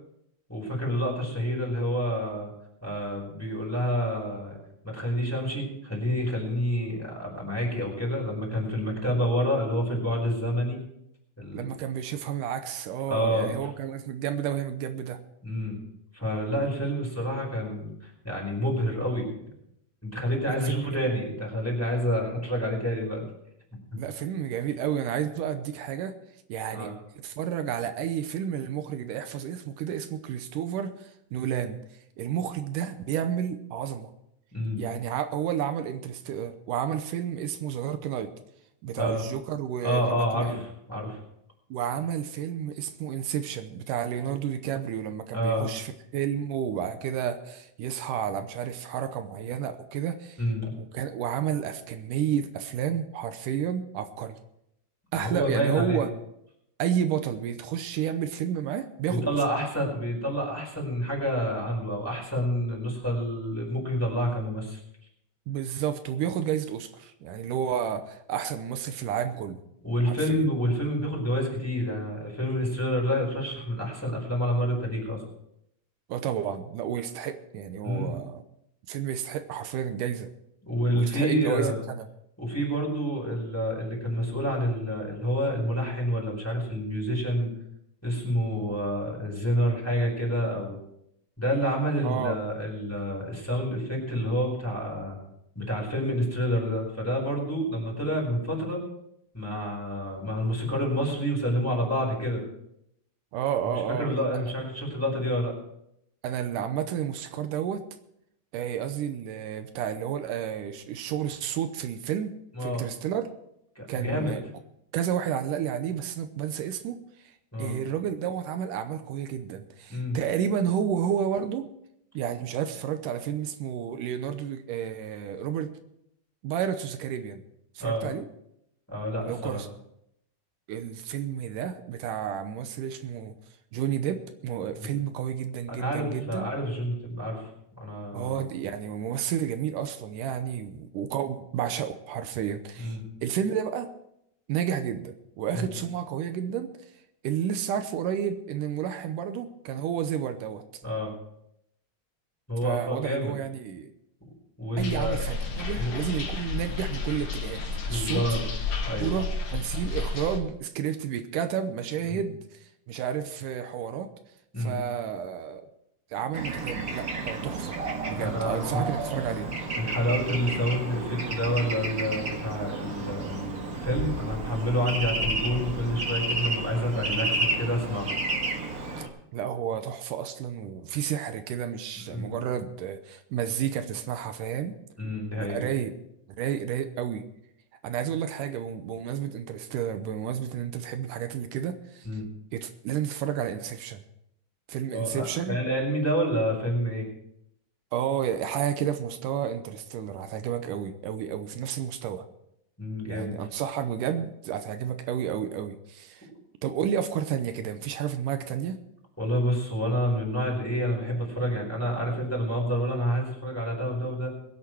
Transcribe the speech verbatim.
وفاكر اللقطة الشهيرة اللي هو آه بيقول لها ما تخلينيش امشي، خليني خليني ابقى معاكي او كده، لما كان في المكتبة ورا اللي هو في البعد الزمني. لما كان بيشوفها من العكس، اه يعني اه. هو كان واقف من الجنب ده وهي من الجنب ده. امم فلا الفيلم الصراحة كان يعني مبهر قوي. انت خليتني لا عايز اشوفه فيلم، تاني، انت خليتني عايز اتفرج عليه تاني بقى. لا فيلم جميل قوي. انا عايز بقى اديك حاجه، يعني اه. اتفرج على اي فيلم للمخرج ده، احفظ اسمه كده، اسمه كريستوفر نولان. المخرج ده بيعمل عظمه. امم يعني ع- هو اللي عمل انترستيلر، وعمل فيلم اسمه ذا دارك نايت بتاع اه الجوكر اه اه عارف، وباتمان، عارف. وعمل فيلم اسمه انسبشن بتاع ليوناردو دي كابريو لما كان بيخش اه. في الفيلم وبعد كده يصحى على مش عارف حركة معينة وكده. امم وكان وعمل أف كمية أفلام حرفيا عبقري. هو أحلى يعني باين هو. عليه. أي بطل بيتخش يعمل فيلم معاه بياخد بيطلع أوسكار. احسن، بيطلع احسن حاجة عنده، او احسن نسخة اللي ممكن يطلعها كممثل. بالظبط، وبياخد جايزة أوسكار، يعني اللي هو أحسن ممثل في العالم كله والفيلم حرفيا. والفيلم بياخد جوائز كتير، يعني فيلم انستيلر ده يترشح من احسن افلام على مر التاريخ اصلا. اه طبعا، لا ويستحق، يعني هو امم فيلم يستحق حرفيا الجايزة، ويستحق وفي الجوائز اللي خدها. وفي برضو ال- اللي كان مسؤول عن ال- اللي هو الملحن ولا مش عارف الميوزيشن، اسمه آه، زينر حاجة كده، او ده اللي عمل ال اه ال الساوند افكت اللي هو بتاع بتاع الفيلم انستيلر ده. فده برضو لما طلع من فترة مع مع الموسيقار المصري وسلموا على بعض كده. اه مش فاكر اه اه. اللقطة، مش عارف شفت اللقطة دي ولا لأ. انا اللي عامه الموسيقار دوت، آه، قصدي ال- بتاع اللي هو آه، الشغل الصوت في الفيلم في اه انترستيلر. ك- جامد. كان كذا واحد علق لي عليه بس انا بنسى اسمه. آه، اه. الراجل دوت عمل اعمال قويه جدا. امم تقريبا هو هو برضه. يعني مش عارف اتفرجت على فيلم اسمه ليوناردو دي- آه، روبرت بايرتس اوف ذا كاريبيان، اتفرجت اه عليه؟ اه لا اللي هو الصراحة. قرص. الفيلم ده بتاع ممثل اسمه جوني ديب، م- فيلم قوي جدا انا جدا عارف، جدا. عارف جون تيب، عارف اه انا. يعني ممثل جميل اصلا يعني، وبعشقه حرفيا. امم الفيلم ده بقى ناجح جدا واخد امم سمعة قوية جدا. اللي لسه عارفه قريب ان الملحن برضه كان هو زيبر دوت. اه هو هو فواضح ان هو جامد. يعني وال اي عمل فني ناجح لازم يكون ناجح من كل الاتجاهات: الصوت، بالظبط. ايوه. صورة، تمثيل، اخراج، سكريبت بيتكتب، مشاهد، مش عارف آه، حوارات. ف امم عمل متكامل، لا آه، تحفة بجد، انا انصحك انك تتفرج عليه. من حلاوة الساوند افكت ده ولا ال- بتاع ال- الفيلم، انا محمله عندي على التليفون، وكل شوية كده لما ببقى عايز ابقى ريلاكس كده اسمعه. لا هو تحفة أصلا، وفي سحر كده، مش امم مجرد مزيكا بتسمعها، فاهم؟ امم دي لا حقيقة. رايق، رايق رايق قوي. أنا عايز أقول لك حاجة بم- بمناسبة انترستيلر، بمناسبة إن أنت بتحب الحاجات اللي كده، امم يت- لازم تتفرج على انسبشن. فيلم اه انسبشن. خيال علمي ده ولا فيلم ايه؟ اه حاجة كده في مستوى انترستيلر، هتعجبك قوي قوي قوي، في نفس المستوى. امم يعني جامد. أنصحك بجد، هتعجبك قوي قوي قوي. طب قول لي أفكار تانية كده، مفيش حاجة في دماغك تانية؟ والله بص، هو انا من النوع اللي ايه، انا بحب اتفرج، يعني انا عارف انت لما افضل اقول انا عايز اتفرج على ده وده وده،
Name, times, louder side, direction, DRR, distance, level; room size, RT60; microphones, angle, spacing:
voice 1, 0.5-2.5 2.8-4.6 4.8-10.8 11.4-11.6 13.1-13.5 15.4-15.8 16.1-19.5 20.0-23.2 23.9-24.0 26.7-26.9 34.5-34.8 39.0-39.2 39.8-41.2 45.3-45.7 50.4-50.7 55.1-56.0 59.1-64.8 69.8-75.2 77.8-78.1 80.6-81.7 82.4-87.5 88.0-90.8 91.4-95.2 95.5-98.8 99.3-102.4 103.7-105.5 112.5-112.9 113.7-114.4 117.5-117.7 119.9-120.2 127.8-128.1 128.9-129.6 134.7-134.9 135.7-137.5 137.8-138.4 142.8-143.0 145.5-145.7 150.8-151.1 152.5-153.3 154.6-155.3 155.7-156.0 157.9-158.4 158.8-159.1 162.0-162.2 164.5-164.8 168.1-168.8 169.8-178.1 182.0-182.4 185.0-185.6 192.0-192.3 194.9-197.1 202.8-203.4 209.2-214.3, equal, 5° left, -2 dB, 4.5 m, -28 dB
voice 2, 11.5-15.2 20.5-21.2 23.9-26.2 26.5-31.8 32.2-34.1 34.8-38.3 38.8-40.7 41.7-50.4 50.9-54.4 55.1-56.1 56.8-59.3 65.5-69.6 70.1-70.5 76.1-78.4 78.9-80.3 80.9-82.1 92.0-92.4 103.3-104.4 106.2-107.8 108.5-112.3 112.6-113.3 113.9-114.4 114.9-117.0 117.2-117.3 117.6-121.7 122.1-125.7 126.4-127.4 127.8-128.3 129.2-129.7 130.7-133.4 133.7-136.5 138.1-143.9 144.5-146.7 147.2-150.6 152.6-153.9 154.8-157.6 157.9-158.2 159.0-164.1 164.6-165.7 166.1-167.8 168.1-169.5 179.3-184.8 185.4-185.9 186.4-187.3 187.8-192.1 192.5-194.0 194.7-195.6 197.9-202.2 203.1-206.3 206.6-208.8, right 9 dB, 85° right, 9 dB, 2.4 m, -31 dB
sound 1, 154.8-160.4, left 4 dB, 50° left, 1.9 m, -32 dB
Bird / Traffic noise roadway noise, 166.3-179.1, right 2 dB, 40° right, 1.4 m, -31 dB
22.0 x 8.6 x 4.6 m, 0.78 s
omnidirectional pair, 3.7 m